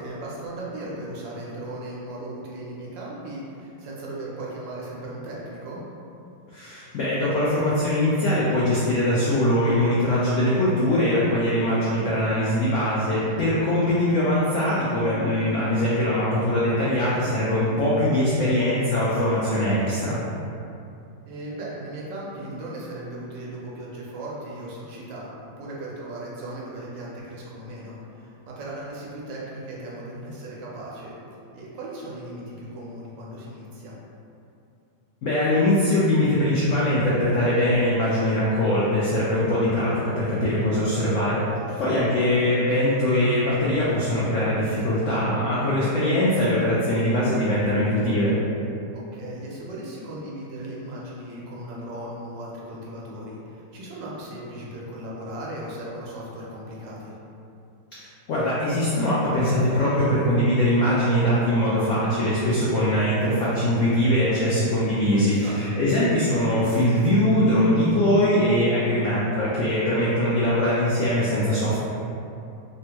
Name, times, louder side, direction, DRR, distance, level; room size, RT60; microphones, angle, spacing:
voice 1, 0.0-5.8 13.1-13.4 16.9-17.3 21.2-25.3 25.6-31.1 31.5-33.9 41.5-41.8 48.9-57.2 65.0-65.6, right 1 dB, 85° right, -5 dB, 1.4 m, -37 dB
voice 2, 6.5-20.2 35.2-41.4 41.8-48.3 58.3-71.8, left 1 dB, 90° left, -8 dB, 0.6 m, -22 dB
3.4 x 2.2 x 2.8 m, 2.6 s
omnidirectional pair, 2.0 m